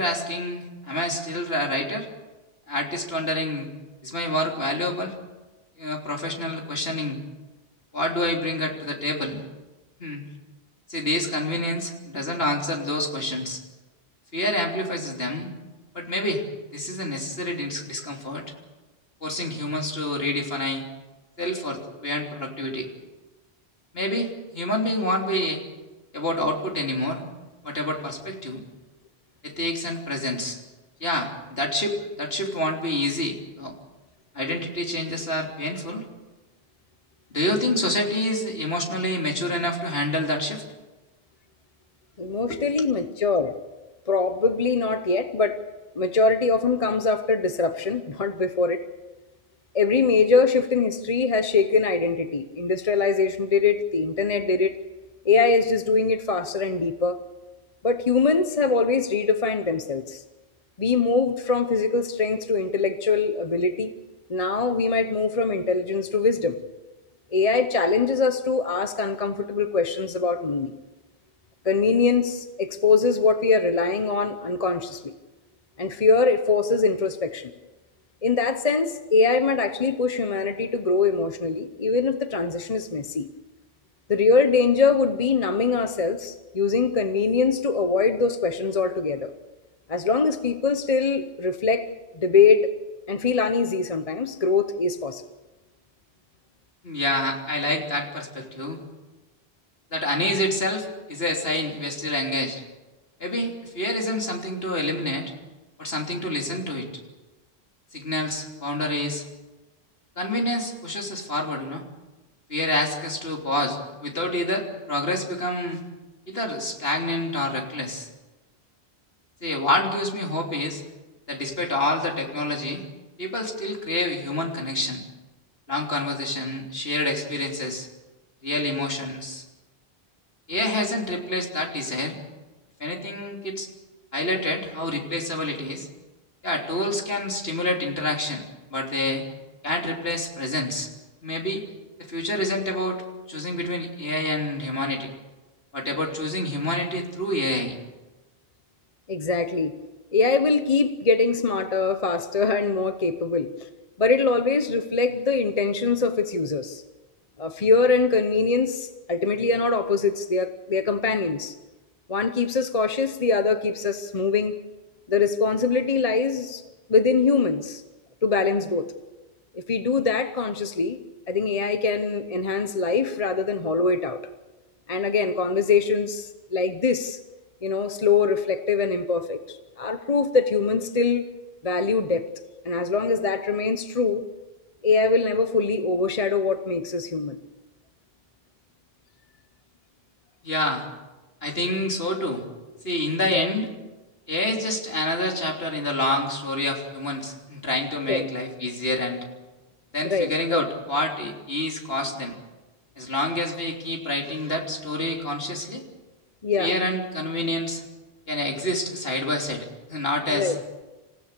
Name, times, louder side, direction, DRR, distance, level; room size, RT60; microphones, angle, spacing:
voice 1, 0.0-2.1 2.7-3.7 4.0-5.2 5.8-7.2 7.9-9.4 10.0-10.2 10.9-13.6 14.3-15.5 15.9-16.4 16.7-18.4 19.2-20.8 21.4-22.9 23.9-24.3 24.5-25.6 26.1-27.2 27.6-28.6 29.4-30.6 31.0-33.7 34.3-36.0 37.3-40.6 42.5-42.9 96.8-98.8 99.9-102.6 103.2-105.3 105.8-106.9 107.9-109.2 110.2-111.8 112.5-115.8 116.3-118.1 119.4-120.8 121.3-122.8 123.2-125.0 125.7-127.9 128.4-129.4 130.5-132.2 132.8-133.7 134.1-135.9 136.4-138.4 138.7-139.2 139.6-140.9 141.2-141.6 142.0-143.0 143.3-145.1 145.7-147.8 190.4-190.8 191.4-192.4 192.8-193.7 194.3-199.3 199.9-202.4 203.0-205.8 206.6-207.8 208.3-210.6, left 1 dB, 65° left, 0 dB, 3.5 m, -27 dB
voice 2, 42.2-43.5 44.1-45.5 46.0-48.8 49.7-54.8 55.2-57.2 57.8-60.2 60.8-63.9 64.3-66.6 67.3-70.7 71.6-75.1 75.8-77.5 78.2-83.3 84.1-89.3 89.9-91.8 92.1-92.7 93.1-95.2 149.1-149.7 150.1-153.5 154.0-156.8 157.4-161.5 162.1-164.5 165.1-166.6 166.9-167.8 168.2-168.9 169.5-174.2 174.9-177.2 177.6-181.2 181.6-182.2 182.6-184.3 184.8-187.4 193.3-193.5 198.1-198.3 200.0-200.6 206.4-206.7 210.3-210.6, left 4 dB, 35° left, 9 dB, 0.9 m, -23 dB
27.5 x 16.0 x 6.8 m, 1.1 s
omnidirectional pair, 1.1 m